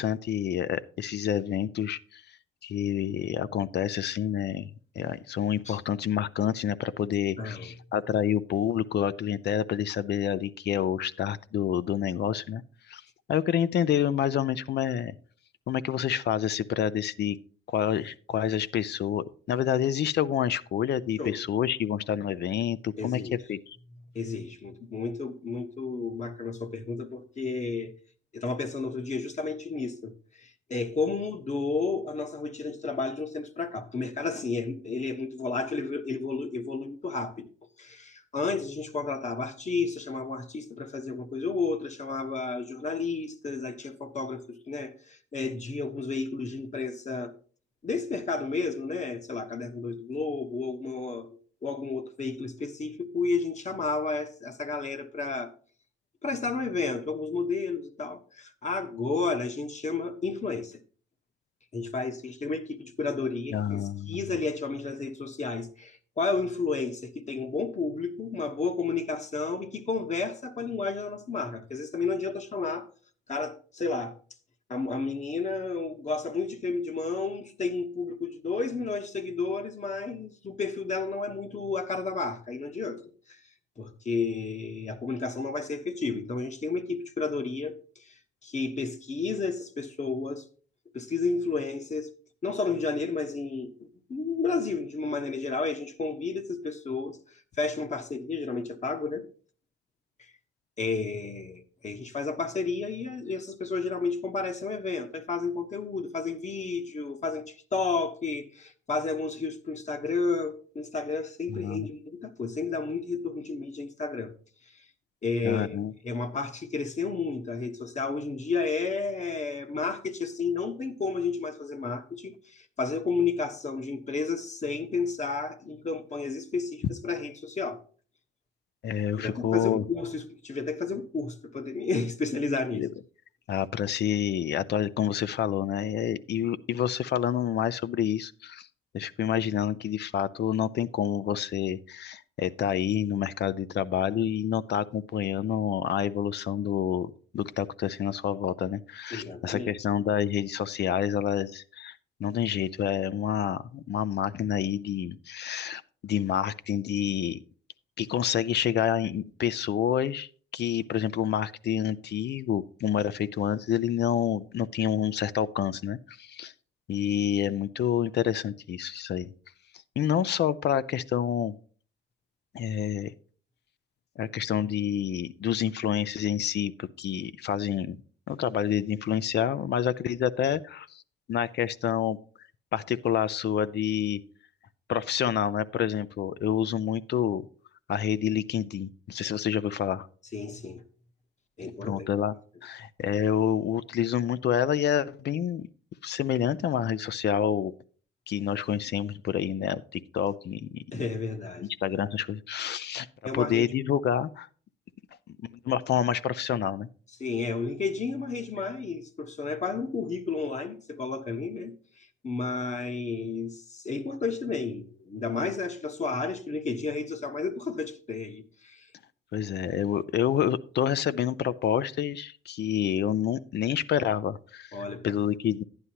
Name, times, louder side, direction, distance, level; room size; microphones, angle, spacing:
voice 1, 0.0-2.2 2.6-4.7 5.0-12.6 12.9-13.0 13.3-15.1 15.7-17.4 17.7-23.2 23.5-23.6 63.5-64.2 111.5-111.9 115.4-115.9 128.8-129.8 132.7-132.9 133.5-138.7 138.9-157.4 158.0-166.5 166.9-169.3 170.0-171.6 172.5-173.1 174.2-178.0 178.3-181.0 181.3-182.2 182.7-184.2 184.9-187.5 187.9-190.1 191.8-192.3 192.6-195.7 196.0-197.7 198.3-201.0 201.8-203.1 203.3-204.5 205.4-206.9 219.3-225.6, left 9 dB, 60° left, 0.5 m, -28 dB
voice 2, 7.4-7.7 21.2-21.4 23.0-23.3 24.1-27.9 28.3-37.5 37.8-47.3 47.8-55.5 56.2-60.8 61.7-72.9 73.3-74.1 74.7-83.0 83.3-83.4 83.8-90.4 90.9-92.1 92.4-97.2 97.6-99.3 100.8-114.3 114.8-114.9 115.2-115.8 116.0-127.8 129.2-132.8 149.1-149.7 190.3-190.8 191.6-192.1 200.9-201.7 203.2-203.7 207.2-218.9 224.7-225.1, left 4 dB, 35° left, 1.1 m, -32 dB
11.0 x 9.7 x 2.9 m
cardioid pair, 90°, 20 cm